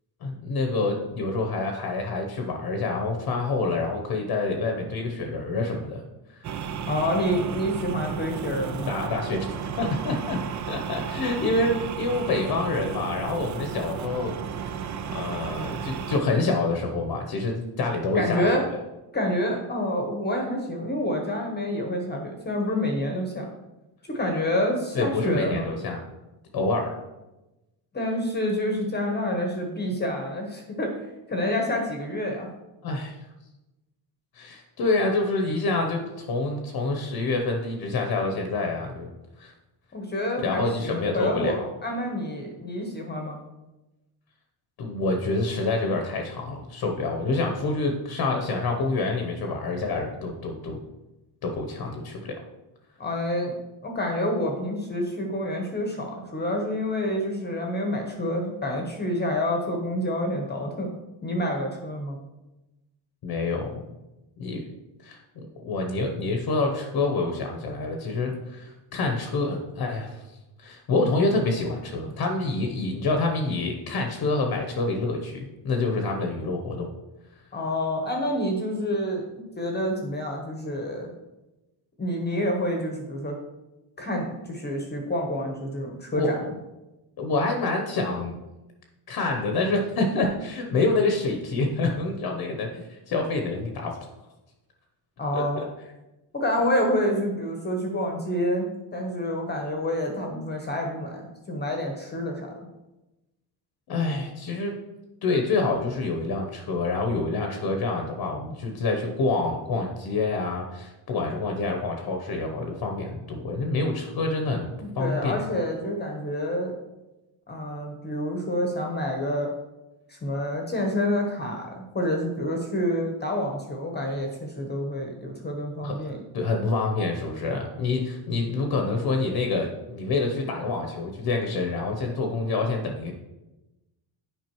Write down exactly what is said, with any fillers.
那个有时候还还还去玩儿一下，然后穿厚了，然后可以在外面堆个雪人儿啊什么的，哦，你你喜欢堆雪人吗？打打雪仗。因为因为北方人嘛，然后我们小时候，呃，就就很小的时候嘛，其实家里都会感下雪的。觉感觉呃，我也很喜欢，因为我家里面也会下雪，虽然不是每年都下，就感觉对，下不是每年都雪，下，偶尔。但是就是加拿大的是必下，是可能要下几个月呀。哎，对呀，就是一下就从从十一月份一直下下到现在啊，我觉得然后你什还行，么也做不了。我啊，那你你喜欢吗？我觉得实在是有点太长了，受不了。我就想出去上，想上公园里面去玩儿一下，都都都都够呛，就去不了。呃，我感觉我平时去公园去的少，主要是因为就是还没有买车，感觉去一下还要坐公交，有点倒腾。你买了车了吗？没有，你我你你一说到车，我又想起来了。其实看车，哎呀，我有同学特别喜欢车，他们以以你知道他们以看车和买车为乐趣，那就是他们的娱乐活动。哦，哎，那你就是觉得怎么样？就是你你也会就是比如说看就是去逛逛就这种车展吗？我我还蛮想看的，但是没有那个水平，你知道那个能消费能力达不到。哦，我感觉我也会就比如说去逛街，但是我感觉我也大部分啥也不买，就买点吃的啥的。哎，其实对，最好就是有一辆车，然后有一辆车，这样的话，我们就再去逛逛街呀，不管是逛街还是逛超市也好，就方便很多。那没有车真的很不对，而方便。且就感觉，嗯、比如说想买个什么健身的卡，或者是比如说去打网球，我感觉也确实都会有车更方便一点。对，很不方便，是不是？你你不可能说你那个，你为了去打个网球去健个身，然后先坐公交先等一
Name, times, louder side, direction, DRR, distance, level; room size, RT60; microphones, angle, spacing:
voice 1, 0.2-6.0 6.5-6.6 8.9-10.4 10.7-14.3 14.6-18.4 24.9-26.0 26.5-26.9 32.8-33.2 34.3-39.1 39.4-39.5 40.4-41.7 44.8-50.8 51.4-52.3 63.2-63.8 64.4-64.7 65.0-70.2 70.6-76.9 86.2-86.4 87.2-88.4 89.1-94.0 95.3-95.6 103.9-104.7 105.2-115.4 125.8-133.1, left 3 dB, 45° left, 3 dB, 0.9 m, -27 dB
sound 1, 6.4-16.2, right 7 dB, 40° right, 0.4 m, -33 dB
voice 2, 6.9-8.9 18.1-18.6 19.1-23.5 24.1-25.7 27.9-30.9 31.3-32.5 39.9-43.4 53.0-53.5 53.8-60.9 61.2-62.2 77.5-81.1 82.0-83.3 84.0-86.4 95.2-95.6 96.3-102.5 114.8-116.7 117.5-119.5 120.1-126.2, left 1 dB, 20° left, 2 dB, 1.0 m, -28 dB
7.6 x 5.0 x 3.0 m, 1.0 s
cardioid pair, 110°, 48 cm